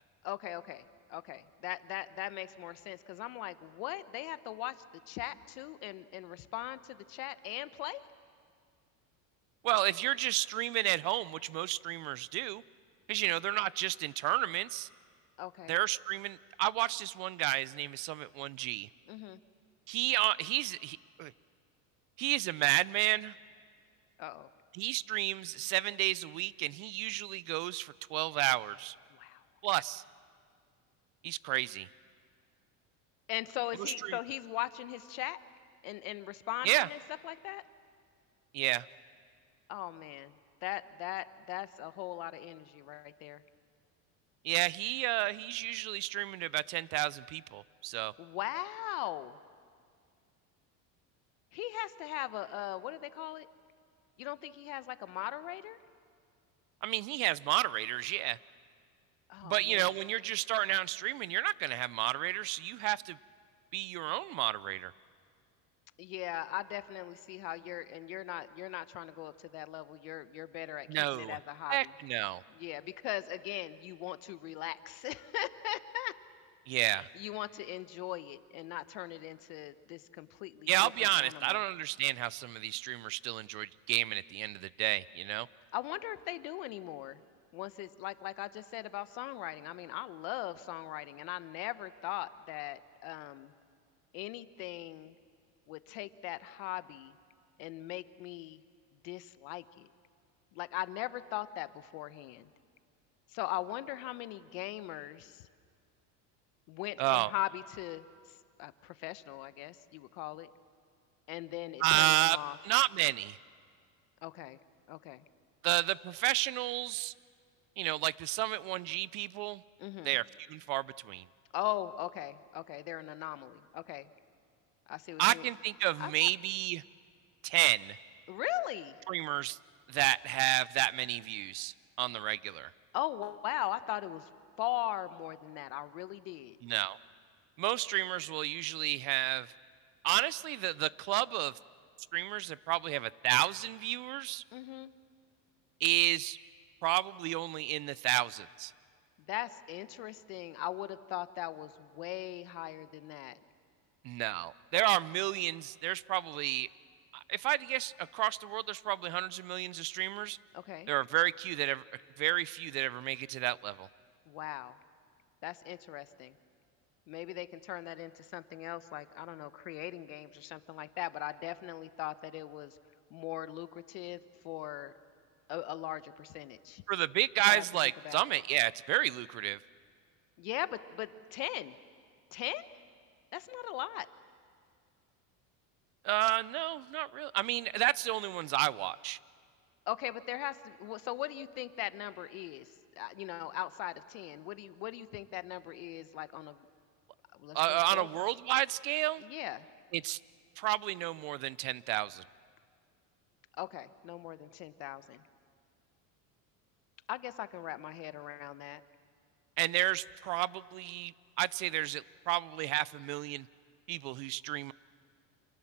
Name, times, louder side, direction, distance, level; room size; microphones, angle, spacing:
voice 1, 0.2-4.7 5.1-8.0 15.4-15.8 19.1-19.4 24.2-24.5 29.1-29.4 33.3-35.4 35.8-37.6 39.7-40.3 40.6-43.4 48.2-49.4 51.5-53.5 54.2-55.8 59.3-59.9 66.0-70.9 71.1-71.9 72.6-76.1 76.8-81.6 85.7-87.2 87.5-93.5 94.1-95.1 95.7-97.1 97.6-98.6 99.0-99.9 100.5-102.5 103.3-105.4 106.7-108.0 108.6-110.5 111.3-112.6 114.2-114.6 114.9-115.2 119.8-120.1 121.5-124.1 124.9-125.5 126.0-126.3 128.3-129.0 132.9-134.3 134.6-136.6 144.5-144.9 149.3-153.3 160.5-160.9 164.3-164.8 165.4-166.4 167.1-172.8 173.1-174.9 175.5-176.8 177.5-177.6 178.0-178.2 180.4-181.7 182.3-182.7 183.3-184.1 189.9-192.7 193.0-196.7 197.3-198.1 199.2-199.7 203.6-205.2 207.1-208.8, left 18 dB, 65° left, 1.1 m, -40 dB
voice 2, 9.6-12.6 13.1-14.9 15.7-18.9 19.9-21.3 22.2-23.3 24.7-29.0 29.6-30.0 31.2-31.9 33.8-34.2 36.6-36.9 38.5-38.9 44.4-48.1 56.8-58.4 59.4-63.2 63.7-64.9 70.9-71.4 71.7-72.4 76.7-77.1 80.7-85.5 107.0-107.3 111.8-112.4 112.6-113.4 115.6-117.1 117.8-119.6 120.0-120.2 120.5-121.3 125.2-126.8 127.4-128.0 129.1-129.6 129.9-132.7 136.6-137.0 137.6-139.5 140.0-141.5 142.1-144.4 145.8-146.4 146.8-148.7 154.0-156.7 157.1-160.4 160.9-161.8 162.2-163.9 176.9-179.6 186.0-189.2 197.5-199.2 199.9-200.2 200.6-202.2 209.6-213.5 213.9-214.7, right 21 dB, 60° right, 0.6 m, -31 dB
29.5 x 27.5 x 7.4 m
cardioid pair, 150°, 37 cm